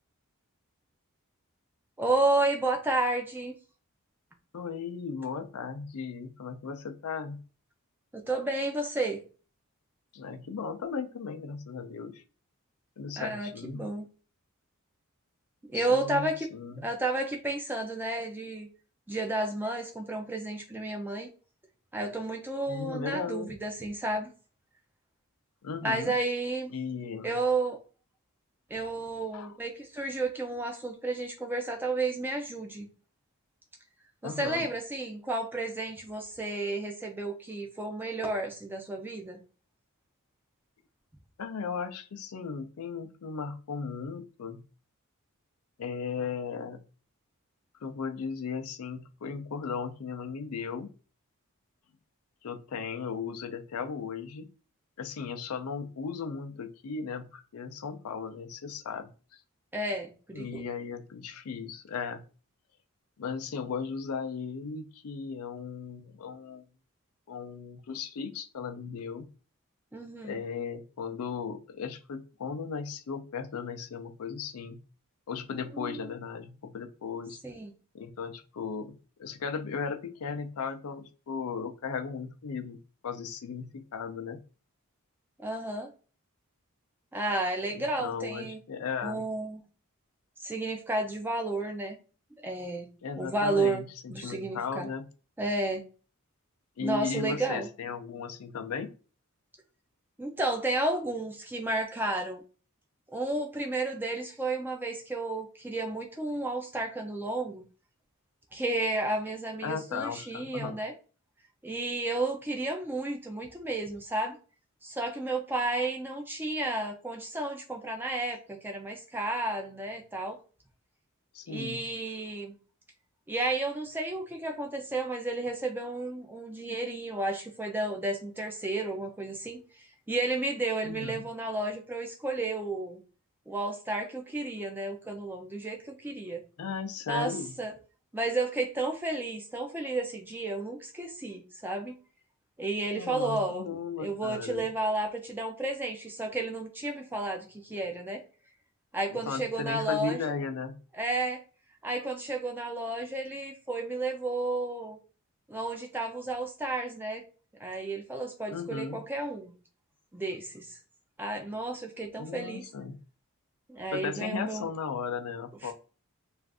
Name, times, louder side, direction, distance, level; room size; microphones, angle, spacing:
voice 1, 2.0-3.6 8.1-9.2 13.2-14.1 15.7-16.5 16.8-18.7 19.1-21.3 21.9-24.3 25.8-26.7 27.2-27.8 28.7-32.9 34.2-39.4 59.7-60.7 69.9-70.4 75.5-76.1 77.4-77.7 85.4-85.9 87.1-88.6 89.0-89.6 90.4-92.0 92.4-92.9 93.2-93.8 94.1-94.9 95.4-95.9 96.8-97.7 100.2-102.4 103.1-107.6 108.5-110.9 111.6-114.4 114.8-120.4 121.5-122.5 123.3-133.0 133.5-136.4 137.1-137.7 138.1-142.0 142.6-148.2 148.9-150.2 151.0-151.4 151.8-155.0 155.5-157.2 157.6-159.5 160.1-160.8 161.2-162.7 163.7-164.7 165.6-165.7, right 2 dB, 10° right, 0.4 m, -32 dB
voice 2, 4.5-7.4 10.1-12.2 13.0-13.8 15.7-16.8 22.7-23.5 25.6-26.1 26.7-27.4 29.3-29.5 34.2-34.6 41.4-44.6 45.8-46.8 47.8-50.9 52.4-54.5 55.0-59.4 60.3-62.3 63.2-66.6 67.3-69.3 70.2-74.8 75.3-77.4 77.9-82.8 83.0-84.4 87.7-89.3 93.0-95.1 96.8-98.9 109.6-110.8 121.3-121.8 130.8-131.2 136.6-137.5 143.0-144.6 149.1-150.8 158.5-159.0 162.2-163.0 163.9-165.7, left 5 dB, 75° left, 0.4 m, -36 dB
2.5 x 2.5 x 3.4 m
head